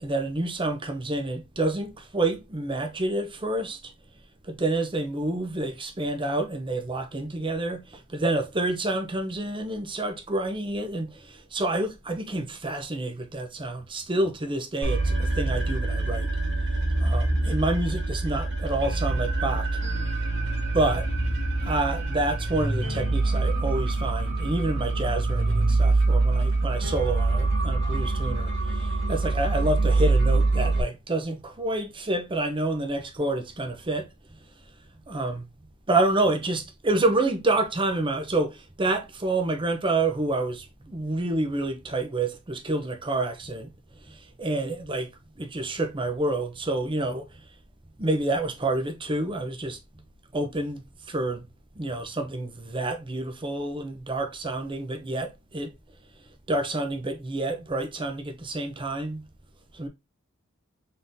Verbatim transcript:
and then a new sound comes in. It doesn't quite match it at first, but then as they move, they expand out and they lock in together. But then a third sound comes in and starts grinding it. And so I, I became fascinated with that sound. Still to this day, it's a thing I do when I write. Um, and my music does not at all sound like Bach, but uh, that's one of the techniques I always find, and even in my jazz writing and stuff, or when I when I solo on a, on a blues tune, or, that's like I, I love to hit a note that like doesn't quite fit, but I know in the next chord it's gonna fit. Um, but I don't know. It just it was a really dark time in my life. So that fall, my grandfather, who I was really really tight with, was killed in a car accident, and it, like. It just shook my world. So, you know, maybe that was part of it too. I was just open for, you know, something that beautiful and dark sounding, but yet it dark sounding, but yet bright sounding at the same time. So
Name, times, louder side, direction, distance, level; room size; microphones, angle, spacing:
voice 1, 0.0-3.9 4.4-16.3 17.0-19.7 20.7-21.1 21.6-34.1 35.1-35.5 35.9-43.7 44.1-47.4 48.0-49.8 50.3-51.5 51.8-55.7 56.5-59.2 59.7-59.9, right 2 dB, 25° right, 0.7 m, -28 dB
sound 1, 14.8-30.8, right 2 dB, 65° right, 1.6 m, -25 dB
3.8 x 3.7 x 2.6 m
head